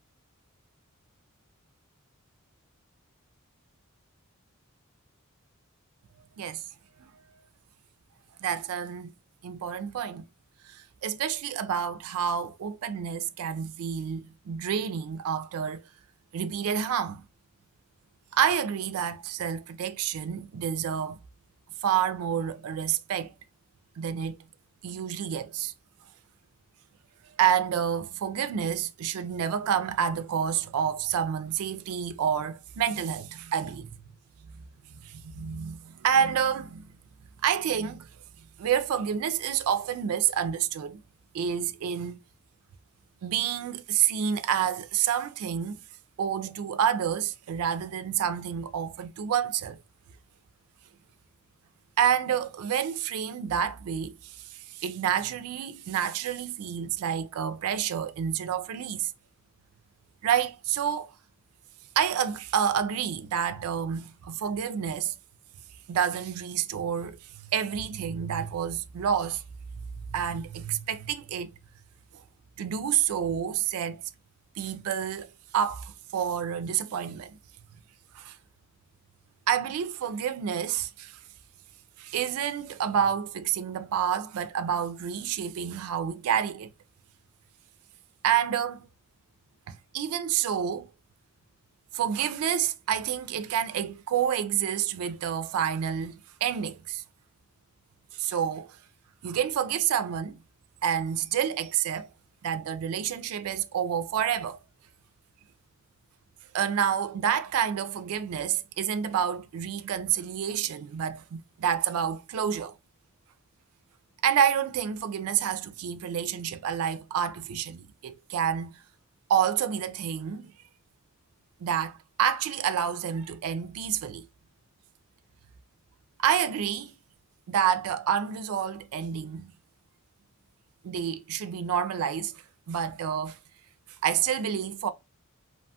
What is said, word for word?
Yes, that's an important point, especially about how openness can feel draining after repeated harm. I agree that self protection deserves far more respect than it usually gets. And uh, forgiveness should never come at the cost of someone's safety or mental health, I believe. And um, I think where forgiveness is often misunderstood is in being seen as something owed to others rather than something offered to oneself. And uh, when framed that way, it naturally naturally feels like a pressure instead of release, right? So I ag- uh, agree that um, forgiveness doesn't restore everything that was lost, and expecting it to do so sets people up for disappointment. I believe forgiveness isn't about fixing the past, but about reshaping how we carry it. And um, even so, forgiveness, I think it can e- coexist with the final endings. So you can forgive someone and still accept that the relationship is over forever. Uh, now, that kind of forgiveness isn't about reconciliation, but that's about closure. And I don't think forgiveness has to keep relationship alive artificially. It can also be the thing that actually allows them to end peacefully. I agree that uh, unresolved ending they should be normalized, but uh, I still believe for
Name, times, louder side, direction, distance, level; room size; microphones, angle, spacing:
voice 1, 8.4-9.1 9.4-10.2 10.6-15.8 16.3-17.2 18.3-21.2 21.8-23.3 24.0-24.4 24.8-25.7 27.4-33.9 34.9-36.9 37.4-38.1 38.6-41.0 41.3-42.2 43.2-45.8 46.2-49.8 52.0-59.1 60.2-61.1 62.0-65.1 65.9-69.4 70.1-71.5 72.6-74.0 74.6-77.4 78.1-78.4 79.5-81.2 82.0-86.7 88.2-88.9 89.7-90.9 91.9-97.0 98.1-98.8 99.2-100.4 100.8-102.1 102.4-104.6 106.5-112.8 114.2-118.8 119.3-120.5 121.6-124.3 126.2-126.9 127.5-129.5 130.8-133.4 134.0-134.9, right 8 dB, 85° right, 0.3 m, -28 dB
2.8 x 2.2 x 2.7 m
head